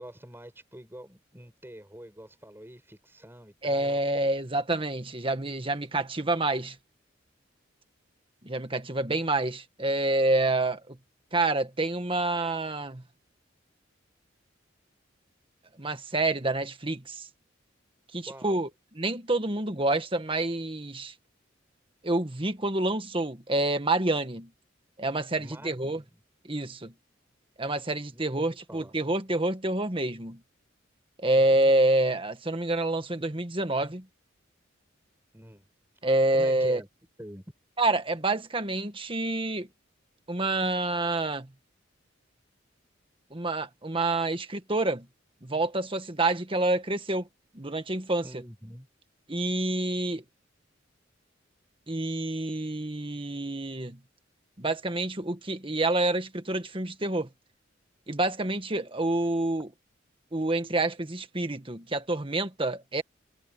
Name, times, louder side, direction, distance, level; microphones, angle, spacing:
voice 1, 0.0-4.0 18.3-18.6 25.4-26.2 28.1-28.9 35.3-35.7 36.3-36.9 37.2-37.4 48.2-48.9, equal, 10° right, 5.4 m, -46 dB
voice 2, 3.6-6.8 8.4-11.0 11.3-13.0 15.8-17.3 18.1-18.7 19.0-21.1 22.0-24.5 25.0-26.0 26.4-26.9 27.6-30.4 31.2-34.0 36.0-36.8 37.8-39.7 40.3-41.5 43.3-45.1 45.4-47.3 47.5-48.2 49.3-50.2 51.9-54.0 54.6-57.3 58.1-59.7 60.3-63.0, right 2 dB, 30° right, 1.7 m, -27 dB
head